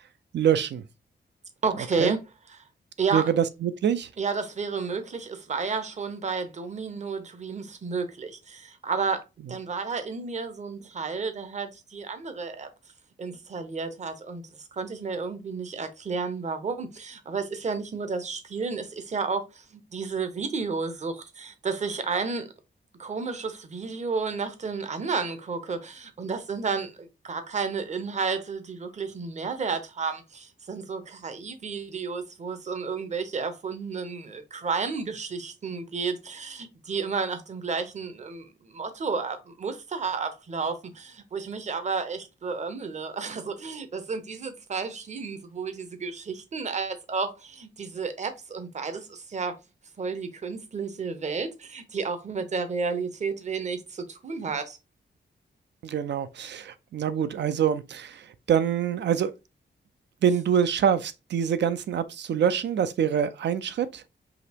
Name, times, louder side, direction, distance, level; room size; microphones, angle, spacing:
voice 1, 0.3-0.8 2.0-2.2 3.1-4.1 55.8-59.3 60.2-64.0, right 8 dB, 70° right, 0.5 m, -25 dB
voice 2, 1.6-2.2 2.5-2.6 3.0-3.3 4.2-9.2 9.5-12.7 13.2-14.4 14.7-22.5 23.0-49.5 50.0-54.8, right 5 dB, 40° right, 0.7 m, -32 dB
5.0 x 2.9 x 2.8 m
wide cardioid pair, 145°, 19 cm